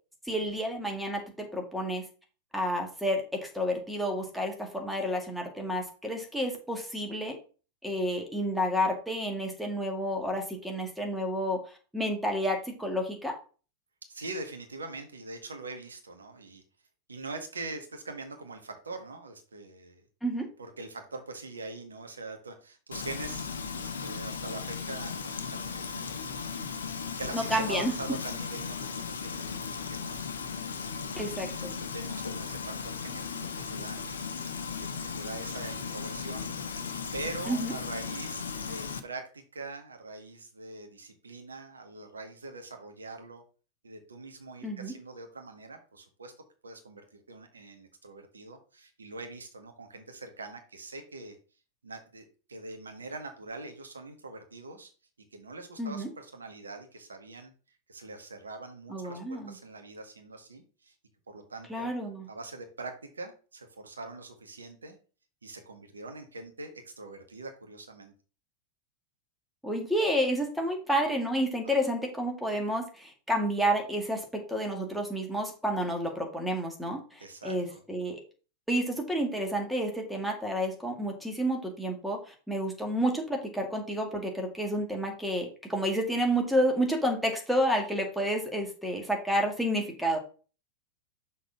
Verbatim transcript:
si el día de mañana tú te propones a ser extrovertido o buscar esta forma de relacionarte más, ¿crees que es posible, eh, indagarte en este nuevo ahora sí que en este nuevo mentalidad psicológica? Sí, definitivamente, y de hecho lo he visto, ¿no? Y y no es que estés cambiando como el factor, ¿no? Este, Ujú. porque el factor, pues, sigue ahí, ¿no? O sea, tu tus genes, eh, hasta la fecha que la No ciencia no ha cambian. avanzado al grado de no de que decir que no, este, Exacto. que tenemos como ese factor genético que te da que te da esa introversión, pero a Ujú. raíz de práctica, a raíz de disciplina, a la raíz de desarrollarlo y de tú mismo irte Ujú. haciendo de otra manera, por supuesto que puedes convertirte un en extrovertido, y lo he visto, ¿no? Con gente cercana que sé que na de que de manera natural ellos son introvertidos y que no les gustaba su Ujú. personalidad y que sabían que se les cerraban Oh, mucho las guau. puertas en la vida siendo así, y que por lo tanto, Claro. a base de práctica, se forzaron lo suficiente y se convirtieron en gente extrovertida, curiosamente. Oye, eso está muy padre, ¿no? Y está interesante cómo podemos cambiar ese aspecto de nosotros mismos cuando nos lo proponemos, ¿no? Exacto. Este, oye, está superinteresante este tema, te agradezco muchísimo tu tiempo. Me gustó mucho platicar contigo porque creo que es un tema que que, como dices, tiene mucho mucho contexto al que le puedes, este, sacar significado.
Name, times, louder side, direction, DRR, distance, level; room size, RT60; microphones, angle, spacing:
voice 1, 0.3-2.0 2.5-7.4 7.8-11.6 11.9-13.4 20.2-20.5 27.3-27.9 31.2-31.7 37.5-37.7 44.6-44.9 55.8-56.1 58.9-59.6 61.7-62.3 69.6-78.2 78.7-90.2, equal, ahead, 2 dB, 1.9 m, -30 dB
voice 2, 14.1-16.6 17.1-20.1 20.6-26.1 26.7-30.3 30.9-34.5 34.8-34.9 35.1-43.4 43.8-46.3 46.6-51.4 51.8-54.9 55.3-57.5 57.9-60.9 61.3-61.9 62.3-65.0 65.4-68.1 71.6-71.8 77.2-77.8, right 3 dB, 75° right, 5 dB, 1.4 m, -43 dB
Frying (food), 22.9-39.0, left 5 dB, 70° left, 0.8 m, -36 dB
6.2 x 4.1 x 5.7 m, 0.37 s
figure-of-eight pair, 90°, 0 cm